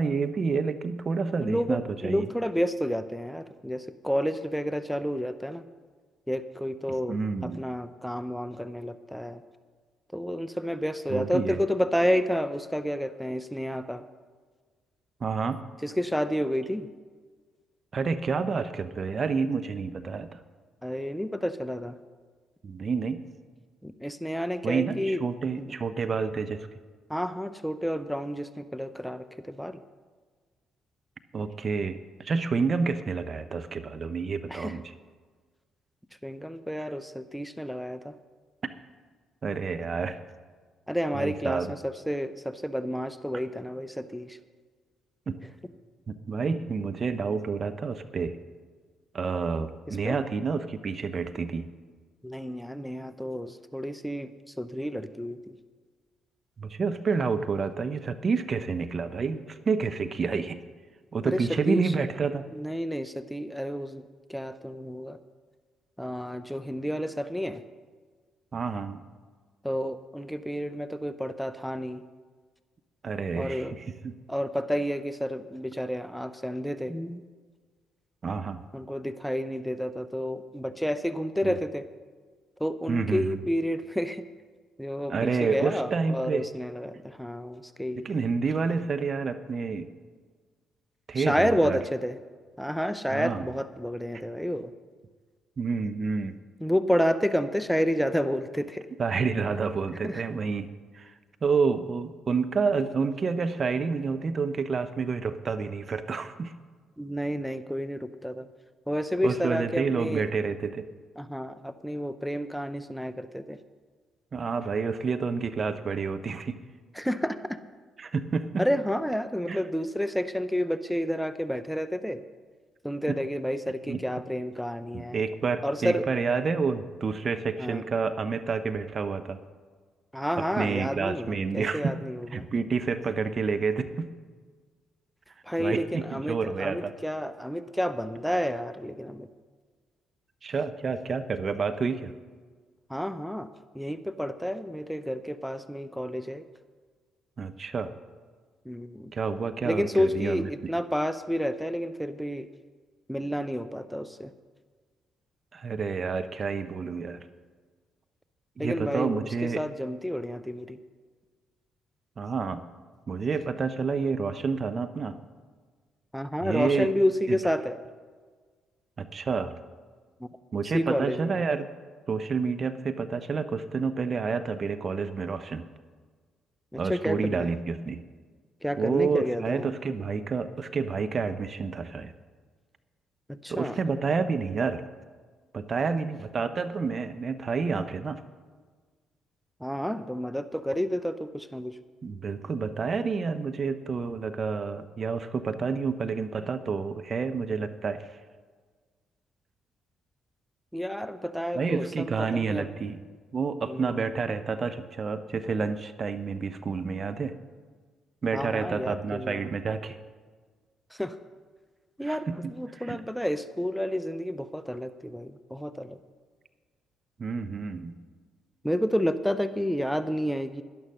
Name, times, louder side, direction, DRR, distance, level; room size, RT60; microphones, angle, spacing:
voice 1, 0.0-2.3 6.9-7.6 11.1-11.6 15.2-15.6 17.9-20.4 22.6-23.2 24.6-26.7 31.3-34.9 36.8-36.9 39.4-40.2 41.1-41.7 45.3-45.4 46.1-48.4 49.1-51.7 56.6-60.6 61.1-62.4 68.5-69.0 73.0-74.1 78.2-78.6 81.4-81.6 82.9-83.4 85.1-86.5 88.0-89.9 91.1-91.8 93.1-93.4 95.6-96.4 99.0-100.7 100.9-101.1 101.4-106.5 109.2-110.9 114.3-116.6 118.0-118.7 119.5-119.6 123.1-123.2 123.9-124.0 124.9-129.4 130.4-132.0 132.3-134.1 135.6-136.9 140.4-142.1 147.4-147.9 149.1-150.5 155.5-157.2 158.6-159.6 162.2-162.7 163.1-165.2 166.4-166.9 167.3-167.4 169.0-169.6 170.5-171.7 172.1-175.6 176.7-178.0 178.8-182.1 183.5-184.8 185.5-188.2 192.0-198.1 201.5-203.0 203.3-207.3 208.2-210.0 212.0-213.0 217.2-218.0, right 5 dB, 40° right, 10 dB, 0.8 m, -29 dB
voice 2, 1.4-5.6 6.3-7.2 7.4-9.4 10.1-14.0 15.8-16.9 20.8-22.0 23.8-25.2 25.6-25.7 27.1-29.8 34.5-34.8 36.2-38.1 40.9-44.4 49.9-50.2 52.2-54.3 54.6-55.4 61.2-61.9 62.5-64.0 64.3-65.2 66.0-67.6 69.6-72.0 73.4-73.7 74.3-77.2 78.7-81.9 82.6-84.3 84.8-88.1 91.2-92.2 92.6-94.7 96.6-98.9 100.0-100.2 107.0-108.5 108.9-110.3 111.2-113.6 117.0-117.4 118.6-122.2 122.8-125.2 125.6-126.0 127.6-127.8 130.1-132.5 135.5-139.3 142.9-143.5 143.7-146.4 148.7-149.1 149.7-152.5 153.1-154.3 158.6-160.8 166.1-167.8 170.2-170.3 170.6-171.4 176.7-177.5 178.6-179.7 183.3-183.8 189.6-191.7 200.7-202.7 203.6-204.0 208.3-209.5 210.9-211.2 212.0-216.0 218.6-220.6, equal, ahead, 12 dB, 0.7 m, -30 dB
11.5 x 11.0 x 6.4 m, 1.5 s
figure-of-eight pair, 45°, 0 cm